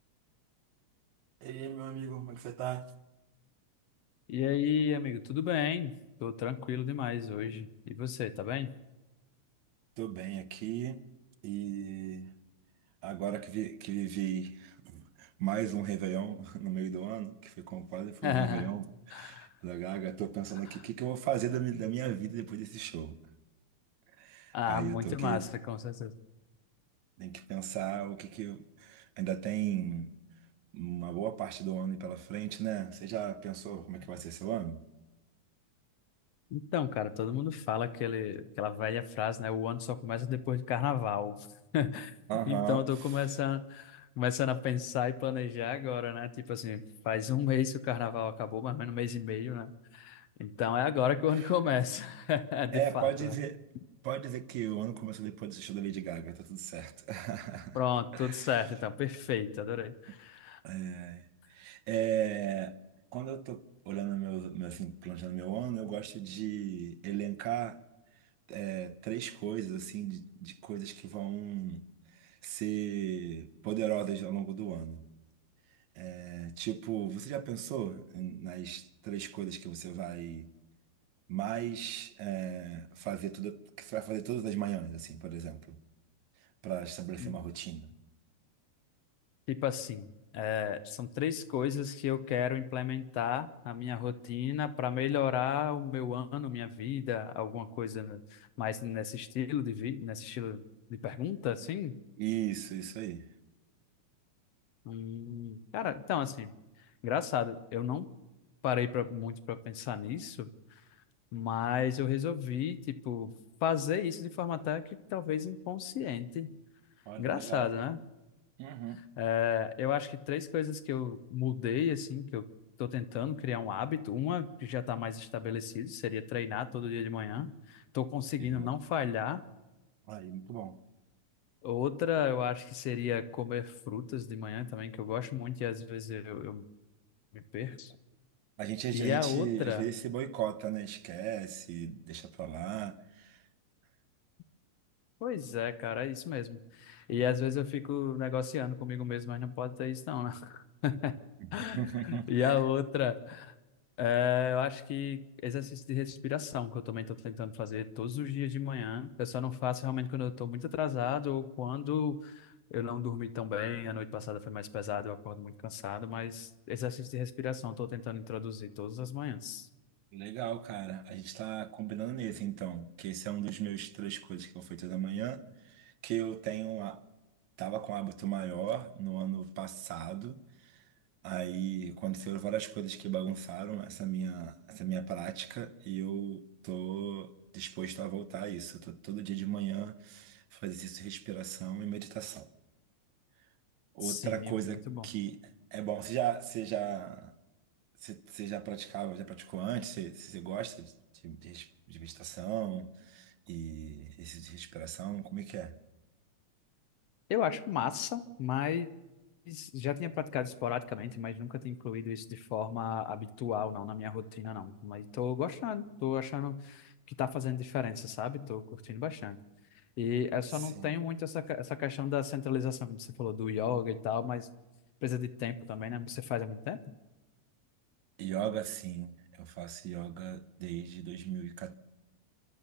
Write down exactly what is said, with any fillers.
E aí, meu amigo, como é que você tá? E aí, amigo, tudo bem? Tô tranquilo demais hoje. E você, tá bem? Tô bem aqui e agora que, vi, que vivi mais um Réveillon no meio do ano, que foi como quase foi um Réveillon da Gaga, tô pensando aqui o que, que eu vou fazer da, mi- da minha vida depois desse show. Ah, Aí eu tô muito massa, aqui, com certeza. tem que pensar o que que eu, ainda tem uma boa parte do ano aí pela frente, né? Você já pensou como é que vai ser seu ano? Então, cara, todo mundo fala aquele, aquela velha frase, né? O ano só começa depois do carnaval. Então, eu Aham. tô começando, começando a pensar e planejar agora, né? Tipo assim, faz um mês que o carnaval acabou, mais ou menos um mês e meio, né? Então, é agora que o ano começa, de É, pode fato, né? dizer, pode dizer que o ano começou depois desse show da Lady Gaga, tá tudo certo. Pronto, tudo certo, então, perfeito, adorei. É, quando eu tô olhando meu, meu, assim, planejando meu ano, eu gosto de elencar é, três coisas, assim, de, de coisas que vão ser poderosas ao longo do ano. É, tipo, você já pensou em- nas três coisas que você vai mais é, fazer tudo, que você vai fazer todas as manhãs, assim, por exemplo, para estabelecer uma rotina? Tipo assim, é, são três coisas que eu quero implementar na minha rotina para melhorar o meu ano, minha vida, alguma coisa mais nesse estilo de vida, nesse estilo de pergunta, assim. Isso, isso aí. Hum, cara, então assim, engraçado, eu não parei pra, muito para pensar nisso, mas eu resolvi, tipo, fazer isso de forma até que talvez inconsciente. Olha, Engraçado, legal. né? Uhum. É, eu acho que três coisas que eu mudei, assim, que eu estou tentando criar um hábito. Uma que já está mais estabelecido, seria treinar todo dia de manhã. Estou conseguindo não Legal. falhar. Aí, muito bom. Outra, eu acho que seria comer frutas de manhã também, que eu gosto muito e às vezes eu, eu me perco. A gente, a E a gente às vezes outra, se boicota, né? Esquece, deixa pra lá. pois é, cara, é isso mesmo. E às vezes eu fico negociando comigo mesmo, mas não pode ter isso não, né? E a outra. É, eu acho que exercício de respiração, que eu também estou tentando fazer todos os dias de manhã. Eu só não faço realmente quando eu estou muito atrasado ou quando eu não dormi tão bem, a noite passada foi mais pesada, eu acordo muito cansado, mas exercício de respiração estou tentando introduzir todas as manhãs. Legal, cara. A gente tá combinando nesse, então. Que esse é um dos meus três coisas que eu faço da manhã. Que eu tenho. A... Tava com um hábito maior no ano passado. Aí aconteceram várias coisas que bagunçaram essa minha, essa minha prática. E eu tô disposto a voltar a isso. Eu tô todo dia de manhã fazer exercício de respiração e meditação. Outra Sim, é coisa muito bom. que é bom, você já, você já, você, você já praticava, já praticou antes? Você, você gosta de, de, res- de meditação e exercício de respiração? Como é que é? Eu acho massa, mas já tinha praticado esporadicamente, mas nunca tinha incluído isso de forma habitual, não, na minha rotina, não. Mas estou gostando, estou achando que está fazendo diferença, sabe? Estou curtindo bastante. E eu só não tenho Sim. muito essa, essa questão da centralização, como você falou, do yoga e tal, mas precisa de tempo também, né? Você faz há muito tempo? Yoga, sim. Eu faço yoga desde dois mil e quatorze.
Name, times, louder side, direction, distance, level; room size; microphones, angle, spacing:
voice 1, 1.4-2.9 10.0-11.0 11.4-12.4 13.0-23.2 24.2-25.5 27.2-30.1 30.7-34.9 42.3-42.9 52.7-53.6 54.0-57.8 58.1-58.5 60.6-62.8 63.1-67.8 68.5-71.9 72.1-75.1 76.0-80.5 81.3-85.8 86.6-87.9 102.2-103.3 117.1-117.7 118.6-119.0 128.4-128.7 130.1-130.8 138.6-143.4 151.4-152.5 170.1-177.0 177.6-180.8 181.2-192.5 194.0-197.3 198.0-200.9 201.2-205.8 220.5-220.9 228.2-231.8, right 11 dB, 75° right, 2.2 m, -37 dB
voice 2, 4.3-8.8 18.2-18.7 19.1-19.5 24.5-26.1 36.5-41.4 41.7-42.1 42.5-53.3 57.8-60.6 87.2-87.4 89.5-90.1 90.3-100.6 100.9-101.9 104.9-106.5 107.0-108.1 108.6-110.5 111.3-113.3 113.6-116.5 117.2-118.0 119.2-122.4 122.8-129.4 131.6-136.6 137.3-137.9 138.9-139.9 145.2-151.1 151.5-153.5 154.0-169.7 194.0-195.1 207.3-208.9 209.5-216.9 217.2-219.4 220.0-224.5 225.0-226.8, left 9 dB, 65° left, 1.8 m, -33 dB
29.5 x 12.5 x 7.0 m
omnidirectional pair, 3.4 m